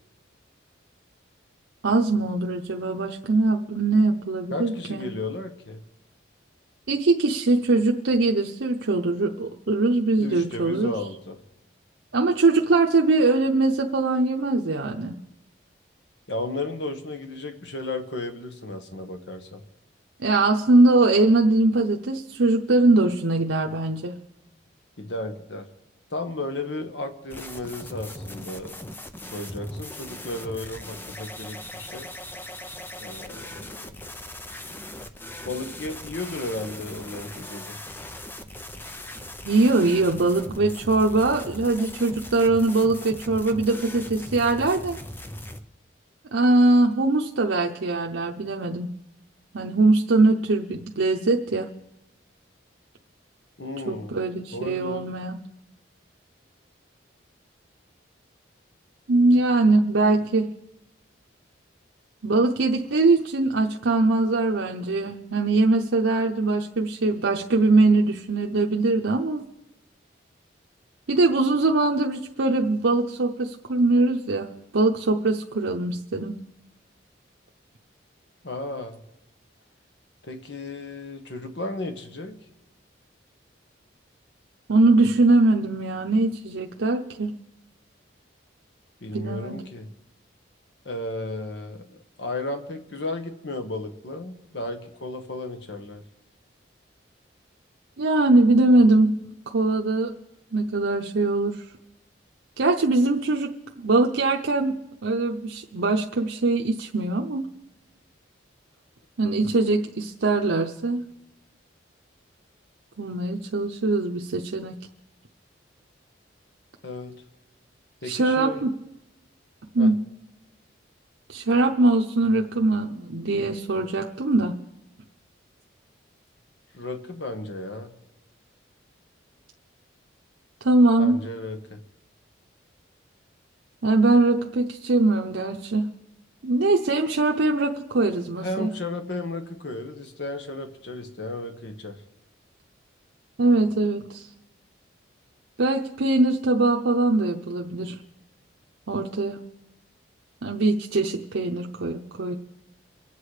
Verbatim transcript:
Az mı olur acaba? Başka ne yap ne Kaç yapılabilir kişi ki? geliyorlar ki? İki kişi çocuk da gelirse üç oluruz. Biz de Üç üç de bizi oluruz. altı. Ama çocuklar tabii öyle meze falan yemez yani. Ya onların da hoşuna gidecek bir şeyler koyabilirsin aslına bakarsan. Ya aslında o elma dilim patates çocukların da hoşuna gider bence. Gider gider. Tam böyle bir Akdeniz mezesi aslında koyacaksın. Çocuklara da öyle ufak tefek bir şey. Ee, balık ye- yiyordur herhalde onların çocuğu. Yiyor yiyor balık ve çorba. Hadi çocuklar onu balık ve çorba bir de patatesi yerler de. Aa, humus da belki yerler bilemedim. Hani humustan ötürü bir lezzet ya. Çok Hmm, böyle şey olabilir. olmayan. Yani belki balık yedikleri için aç kalmazlar bence. Yani yemeselerdi başka bir şey, başka bir menü düşünülebilirdi ama. Bir de uzun zamandır hiç böyle bir balık sofrası kurmuyoruz ya. Balık sofrası kuralım istedim. Aa, peki çocuklar ne içecek? Onu düşünemedim ya. Ne içecekler ki? Bilmiyorum Bilemedim. ki. Ee, ayran pek güzel gitmiyor balıkla. Belki kola falan içerler. Yani bilemedim. Kolada ne kadar şey olur. Gerçi bizim çocuk balık yerken öyle bir şey- başka bir şey içmiyor ama hani içecek isterlerse bulmaya çalışırız bir seçenek. Evet. Peki Şarap şey, mı? Hı. heh, Şarap mı olsun rakı mı diye soracaktım da. rakı bence ya. Tamam. Bence rakı. Yani ben rakı pek içemiyorum gerçi. Neyse hem şarap hem rakı koyarız Hem masaya. şarap hem rakı koyarız. İsteyen şarap içer, isteyen rakı içer. Evet evet. Belki peynir tabağı falan da yapılabilir ortaya. Ha, bir iki çeşit peynir koy, koy.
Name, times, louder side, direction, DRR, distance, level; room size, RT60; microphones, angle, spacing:
voice 1, 1.8-5.1 6.9-10.9 12.1-15.2 20.2-24.2 39.4-45.0 46.3-48.9 49.5-51.7 53.9-55.4 59.1-60.5 62.2-69.4 71.1-76.4 84.7-87.3 89.1-89.6 98.0-99.1 99.5-100.1 100.5-101.6 102.6-103.5 103.8-104.7 105.0-107.4 109.2-111.0 113.0-114.8 118.0-118.7 119.7-119.9 121.3-124.6 130.6-131.2 133.8-135.8 136.4-138.7 143.4-144.3 145.6-148.0 148.9-149.4 150.4-152.3, right 2 dB, 85° right, 0 dB, 0.8 m, -22 dB
voice 2, 4.5-5.8 10.2-11.4 16.3-19.6 25.0-25.7 26.1-28.9 29.3-32.1 33.0-34.1 35.4-37.8 53.6-54.2 54.5-55.0 78.4-79.0 80.2-82.4 89.0-89.9 90.8-96.0 116.8-117.2 118.0-118.6 119.8-119.9 126.7-127.9 131.0-131.8 138.4-142.0, left 2 dB, 65° left, 7 dB, 1.2 m, -34 dB
dirty evil noise trash, 27.3-45.6, left 1 dB, 10° left, 0.6 m, -39 dB
24.5 x 8.4 x 4.9 m, 0.90 s
head